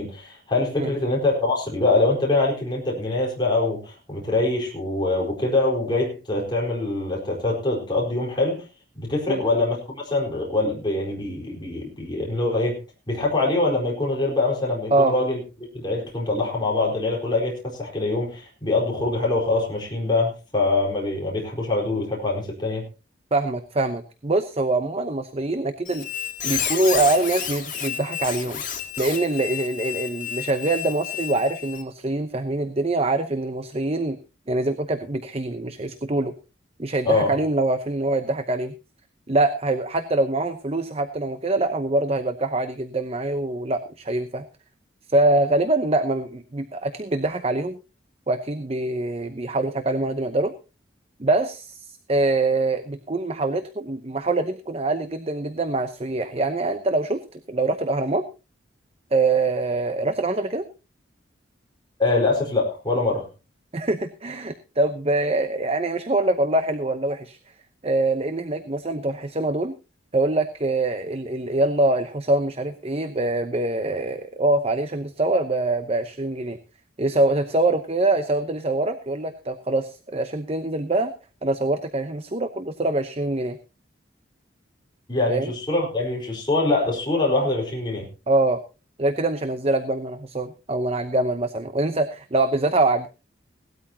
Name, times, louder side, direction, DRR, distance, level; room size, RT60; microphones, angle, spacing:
voice 1, 0.0-8.6 8.9-12.8 13.1-15.4 15.7-22.8 37.0-37.3 62.0-63.3 85.1-88.1, left 2 dB, 25° left, -2 dB, 4.4 m, -24 dB
voice 2, 23.3-26.1 26.4-28.6 29.0-34.2 34.5-36.3 36.8-38.7 39.3-44.4 45.1-47.8 48.3-50.5 51.2-51.8 52.1-58.2 59.1-60.6 63.7-67.4 67.8-69.8 70.1-76.6 77.0-81.1 81.4-83.6 85.3-85.5 88.3-88.6 89.0-93.1, right 2 dB, 30° right, 9 dB, 0.8 m, -24 dB
Squeak, 25.9-31.8, left 9 dB, 45° left, 2.2 m, -31 dB
18.5 x 12.5 x 2.8 m, 0.30 s
head